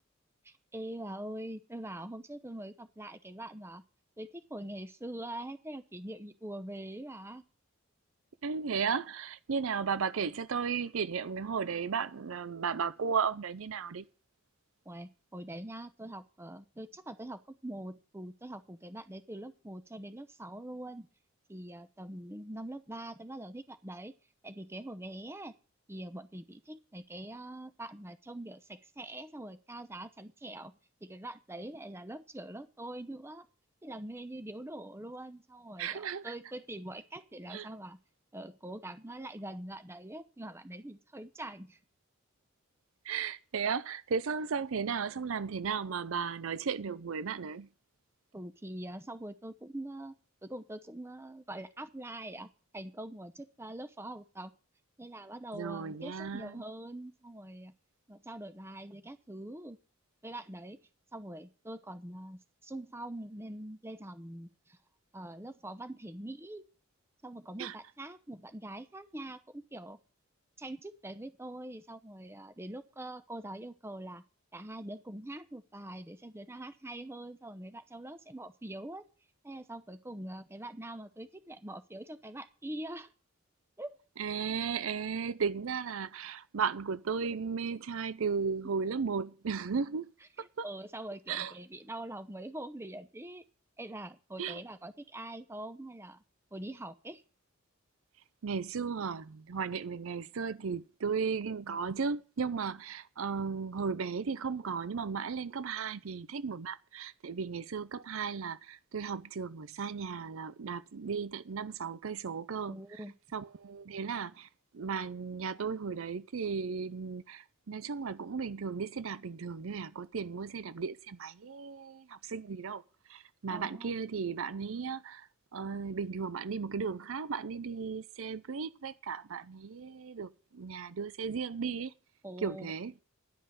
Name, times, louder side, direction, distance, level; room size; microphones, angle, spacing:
voice 1, 0.4-3.8 4.2-7.4 14.9-21.1 21.5-24.1 24.4-25.5 25.9-30.7 31.0-33.5 33.8-38.0 38.3-41.8 48.3-50.1 50.4-52.5 52.7-54.5 55.0-57.7 58.1-59.8 60.2-60.8 61.1-64.8 65.1-66.6 67.2-70.0 70.6-74.2 74.5-79.0 79.4-83.1 83.8-84.0 90.4-93.4 93.8-96.2 96.5-97.2 112.7-113.1 123.5-124.0 132.2-132.7, right 1 dB, 10° right, 0.7 m, -44 dB
voice 2, 8.4-14.0 35.8-36.3 37.5-37.7 43.0-47.7 55.5-56.5 67.6-67.7 84.2-90.1 90.6-90.7 91.3-91.5 94.4-94.6 98.4-113.0 113.3-114.5 114.7-122.8 123.1-125.3 125.5-131.9 132.4-132.9, right 6 dB, 65° right, 0.5 m, -35 dB
11.0 x 5.5 x 8.8 m
head